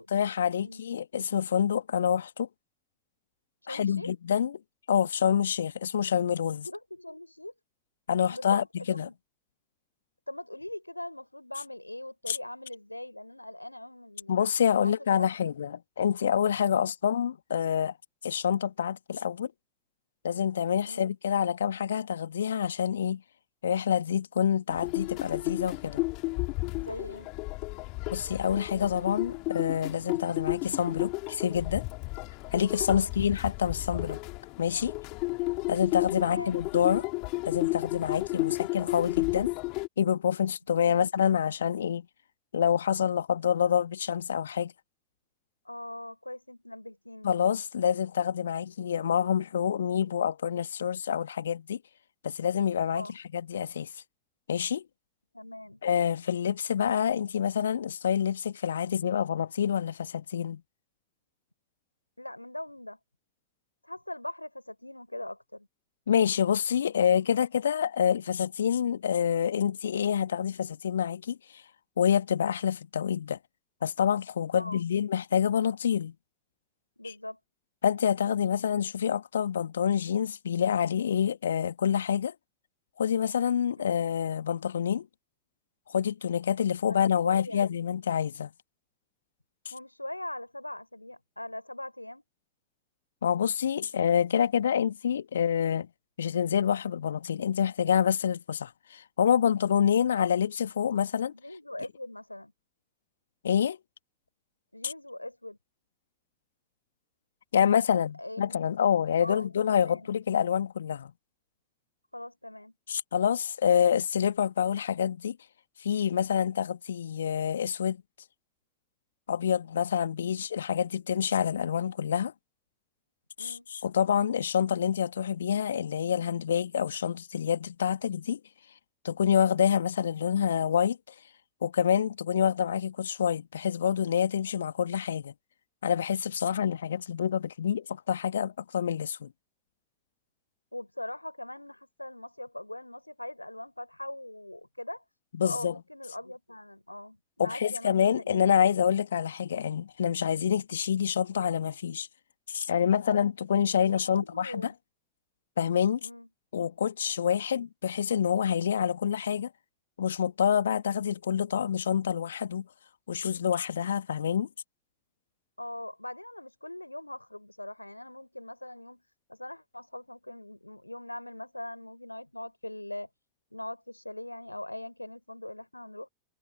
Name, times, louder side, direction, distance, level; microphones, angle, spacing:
voice 1, 0.0-2.5 3.7-4.5 4.9-6.7 8.1-9.1 12.3-12.4 14.3-17.9 18.2-19.5 20.2-23.2 23.6-26.0 28.1-31.8 32.5-34.2 34.6-34.9 35.7-37.0 37.4-39.5 40.0-42.1 42.5-44.7 47.2-51.8 52.2-53.1 53.3-53.9 54.5-54.8 55.8-60.6 66.1-71.4 72.0-73.4 73.8-76.1 77.8-82.3 83.0-85.1 85.9-88.5 93.2-95.9 96.2-101.3 103.4-103.8 104.8-104.9 107.5-111.1 112.9-115.4 115.8-118.0 119.3-122.3 123.4-128.4 129.0-131.0 131.6-135.3 135.8-139.3 145.4-145.7 147.4-152.1 152.5-154.7 155.6-156.0 156.5-159.5 160.0-162.7 163.1-164.5, left 8 dB, 65° left, 2.2 m, -27 dB
voice 2, 3.6-4.1 6.5-7.5 8.3-9.1 10.3-14.3 14.7-15.7 16.7-16.9 20.8-21.1 26.8-27.3 32.9-33.4 36.2-36.7 38.3-38.6 40.8-41.1 45.6-47.3 52.9-53.2 55.3-55.8 62.2-63.0 63.8-65.7 74.5-74.8 77.0-77.4 83.8-84.0 86.9-87.7 89.7-92.2 101.3-102.5 104.7-105.6 107.9-108.6 109.2-110.1 112.1-112.7 120.2-120.5 123.4-123.7 140.7-145.0 145.4-148.6 153.9-154.7 156.0-156.3 165.6-169.0 169.3-173.1 173.5-176.1, left 1 dB, 85° left, 4.8 m, -41 dB
sound 1, 24.7-39.9, left 27 dB, 40° left, 3.6 m, -32 dB
figure-of-eight pair, 90°, 0 cm